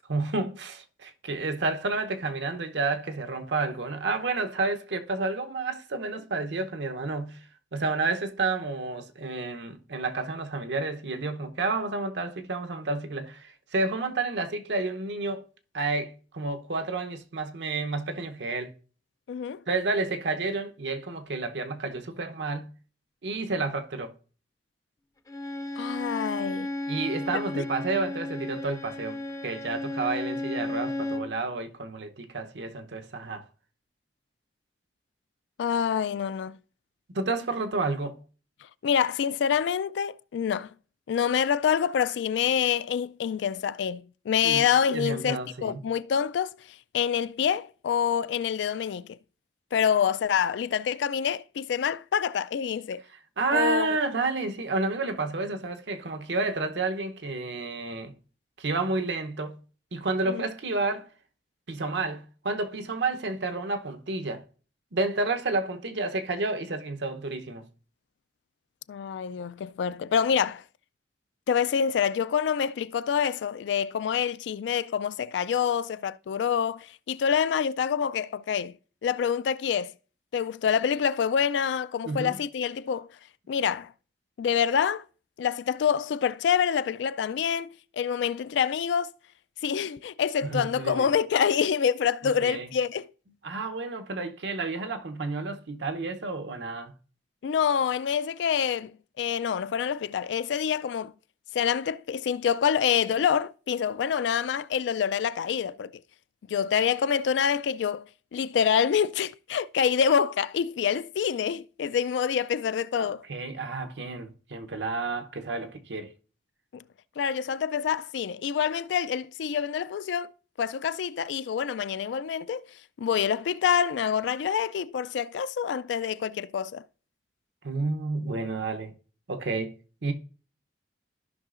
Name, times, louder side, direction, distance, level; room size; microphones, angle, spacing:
voice 1, 0.1-7.4 7.7-15.4 15.7-18.7 19.7-22.7 23.2-24.1 26.9-29.2 29.4-33.4 37.1-38.2 44.4-45.8 53.4-58.1 58.6-59.6 59.9-61.1 61.7-64.4 64.9-67.6 82.0-82.4 90.4-91.1 92.4-92.7 93.4-96.9 113.0-116.1 127.6-128.9 129.3-129.7 130.0-130.1, right 3 dB, 85° right, 0.8 m, -30 dB
voice 2, 19.3-19.6 25.8-26.7 27.5-27.6 35.6-36.6 38.8-40.7 41.1-46.5 46.9-49.2 49.7-53.0 53.5-53.9 60.2-60.4 68.9-70.6 71.5-78.8 79.0-79.9 80.3-83.1 83.5-83.9 84.4-85.0 85.4-89.1 89.6-93.1 97.4-98.9 99.2-101.1 101.5-105.9 106.5-108.1 108.3-113.2 116.7-116.8 117.2-120.3 120.6-122.6 123.0-126.8, left 7 dB, 85° left, 0.3 m, -26 dB
Bowed string instrument, 25.3-31.3, left 1 dB, 20° left, 0.5 m, -34 dB
14.5 x 5.6 x 2.5 m
head